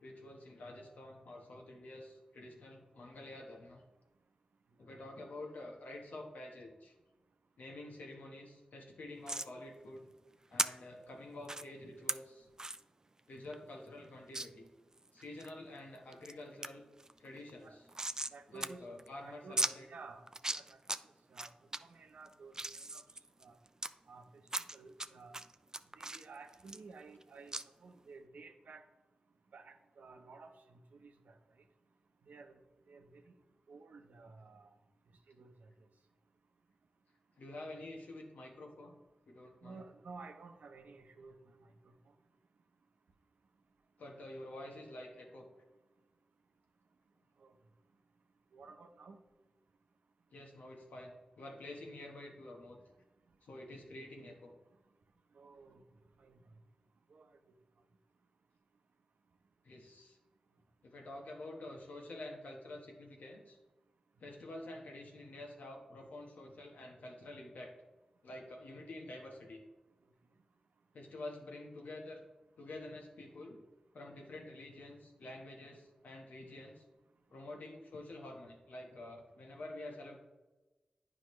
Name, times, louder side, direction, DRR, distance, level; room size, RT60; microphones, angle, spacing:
voice 1, 0.0-3.8 4.8-6.9 7.6-10.1 10.5-12.5 13.3-14.7 15.1-16.8 17.2-17.8 18.5-19.9 37.4-38.9 39.3-39.8 44.0-45.5 50.3-52.8 53.4-54.5 59.6-60.2 60.8-63.6 64.2-67.7 68.2-69.6 70.9-72.2 72.6-73.6 73.9-76.8 77.3-80.2, left 1 dB, 90° left, 1 dB, 1.2 m, -48 dB
sound 1, 9.3-9.5 10.6-10.7 11.4-11.6 12.1-12.2 12.6-12.8 13.2-13.3 13.5-13.6 14.3-14.5 15.0-15.5 16.0-16.3 16.6-16.7 17.0-18.4 18.6-18.7 19.0-19.1 19.6-19.7 20.3-21.0 21.4-21.8 22.3-23.9 24.5-25.1 25.3-27.2 27.5-27.6, right 2 dB, 25° right, 0.3 m, -37 dB
voice 2, 18.3-18.8 19.2-20.8 21.3-21.5 21.8-23.0 23.4-23.6 24.1-24.4 24.7-25.4 25.9-27.5 27.8-28.8 29.5-31.4 32.2-32.6 32.9-33.2 33.7-34.7 35.3-35.7 39.6-41.9 47.4-47.5 48.5-49.2 55.3-55.8 56.2-56.4 57.1-57.3, right 4 dB, 85° right, 6 dB, 0.7 m, -53 dB
9.8 x 5.1 x 3.1 m, 1.2 s
cardioid pair, 60°, 3 cm